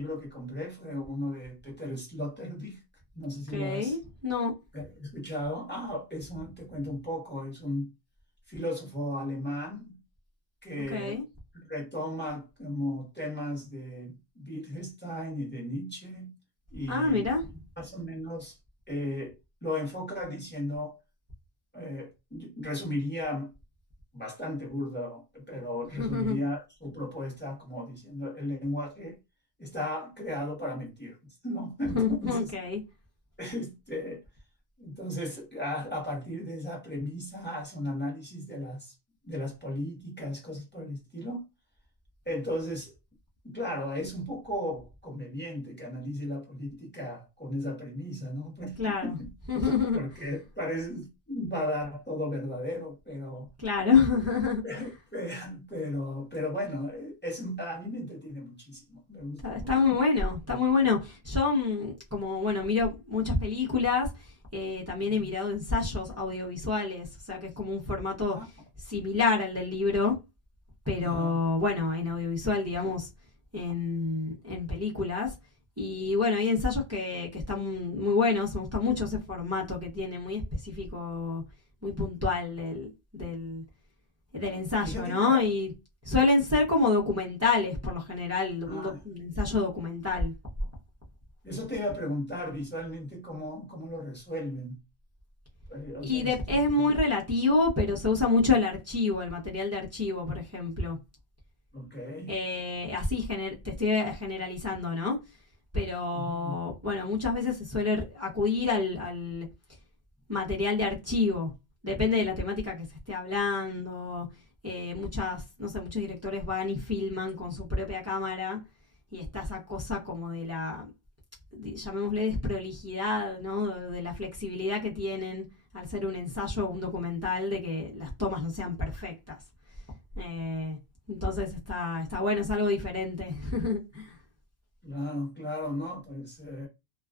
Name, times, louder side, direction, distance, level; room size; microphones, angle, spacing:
voice 1, 0.0-2.8 3.1-4.0 4.7-7.9 8.5-10.0 10.6-11.2 11.7-16.3 16.7-17.3 17.8-18.6 18.9-19.3 19.6-21.0 21.7-23.5 24.1-29.2 29.6-31.2 31.4-32.5 33.4-34.2 34.8-38.9 39.2-41.4 42.3-42.9 43.4-49.3 49.9-53.5 54.6-59.7 65.1-65.3 68.3-68.4 71.0-71.4 84.8-85.4 88.7-89.0 91.4-94.8 95.7-96.9 101.7-102.3 106.1-106.6 134.8-136.7, left 1 dB, 10° left, 0.9 m, -35 dB
voice 2, 3.5-4.5 10.9-11.2 16.9-17.4 25.9-26.4 31.9-32.8 48.8-49.2 49.5-50.0 53.6-54.6 59.4-64.1 64.5-68.4 68.9-70.1 70.9-73.1 73.5-75.3 75.8-81.4 81.8-83.6 84.3-85.7 86.0-90.3 96.0-101.0 102.3-105.2 105.7-109.5 110.3-111.5 111.8-114.3 114.6-118.6 119.1-120.9 121.5-125.5 125.7-129.3 130.2-130.8 131.1-134.1, left 4 dB, 20° right, 0.5 m, -29 dB
2.4 x 2.3 x 2.3 m
omnidirectional pair, 1.1 m